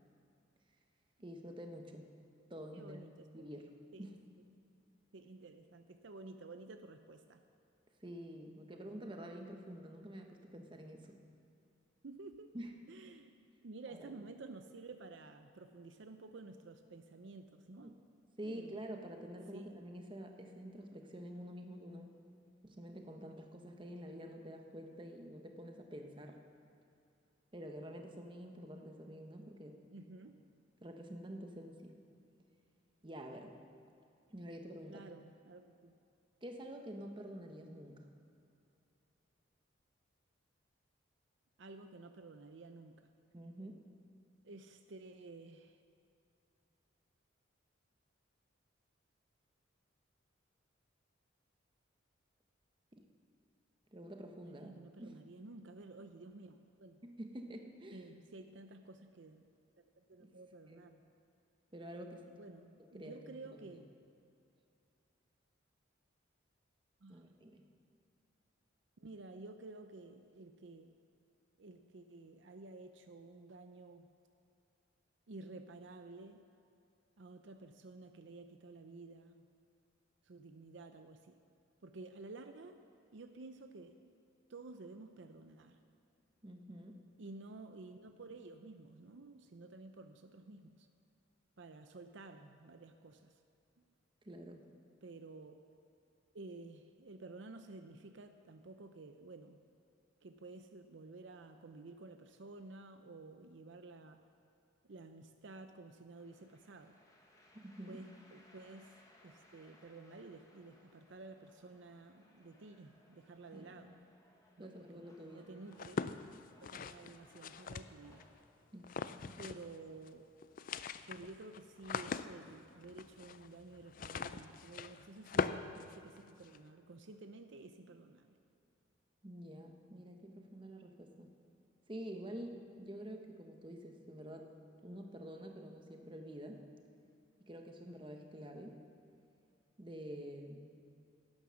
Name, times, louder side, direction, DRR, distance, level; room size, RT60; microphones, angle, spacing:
voice 1, 1.2-2.1 2.5-3.0 3.3-3.7 4.0-4.1 8.0-11.2 12.5-12.7 14.0-14.1 17.8-17.9 18.4-22.1 22.6-26.4 27.5-29.8 30.8-32.0 33.0-33.5 34.3-35.0 36.4-38.1 43.3-43.8 52.9-53.0 53.9-54.7 55.0-55.2 57.0-58.0 60.2-60.3 60.7-60.8 61.7-62.2 62.9-63.8 67.1-67.6 86.4-87.0 94.2-94.6 107.5-108.0 113.5-113.8 114.6-115.5 118.7-119.4 129.2-131.3 131.9-134.5 134.8-136.6 137.5-138.8 139.8-140.6, equal, 25° right, 3 dB, 1.0 m, -48 dB
voice 2, 2.7-3.3 3.9-4.0 5.1-7.4 12.0-12.5 12.9-13.3 13.6-17.9 18.4-18.7 19.5-19.7 29.9-30.4 34.9-35.9 41.6-43.1 44.4-45.8 54.5-57.0 57.9-59.5 60.1-61.0 62.0-63.9 67.0-67.3 69.0-70.9 71.6-74.1 75.3-76.4 77.2-79.5 80.2-81.4 81.8-82.8 83.1-84.1 84.5-85.8 87.2-90.9 91.6-93.4 93.8-93.9 95.0-95.6 96.3-99.6 100.2-104.2 104.9-107.0 107.9-114.0 114.6-116.1 116.6-118.3 119.4-120.2 121.1-128.4 132.1-132.2, right 3 dB, 65° right, 8 dB, 0.6 m, -52 dB
sound 1, 106.2-118.3, left 1 dB, 15° left, 1.4 m, -67 dB
sound 2, 115.7-118.2 118.8-119.8 120.0-120.1 120.4-126.6, left 5 dB, 45° left, 0.3 m, -41 dB
11.5 x 11.0 x 6.3 m, 2.7 s
head